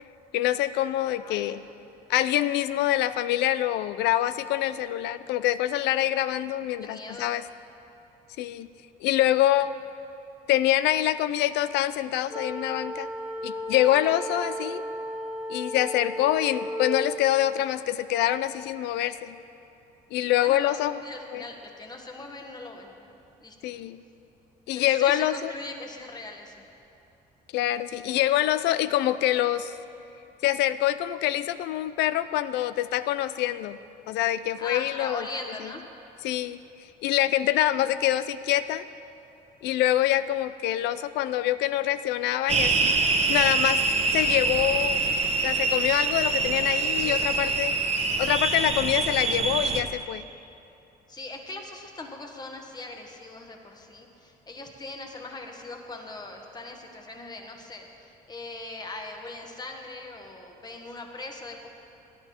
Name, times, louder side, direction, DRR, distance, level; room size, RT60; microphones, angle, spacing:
voice 1, 0.3-1.6 2.1-7.4 8.4-8.7 9.0-9.7 10.5-13.1 13.4-14.8 15.5-19.4 20.1-21.0 21.3-21.4 23.6-24.0 24.7-25.5 27.5-29.8 30.4-33.8 34.1-35.2 36.2-36.6 37.0-38.9 39.6-43.0 43.3-43.8 44.1-45.1 45.4-47.8 48.2-50.2, left 13 dB, 85° left, 14 dB, 0.5 m, -25 dB
voice 2, 1.1-1.5 6.8-7.4 13.9-14.1 20.2-22.9 23.4-23.8 24.7-26.6 34.6-35.8 47.0-47.6 51.1-61.7, left 2 dB, 25° left, 3 dB, 1.5 m, -40 dB
sound 1, 12.3-17.2, equal, 10° right, 1.6 m, -34 dB
sound 2, 42.5-49.8, right 3 dB, 40° right, 1.1 m, -25 dB
17.5 x 11.0 x 4.4 m, 2.8 s
cardioid pair, 110°, 17 cm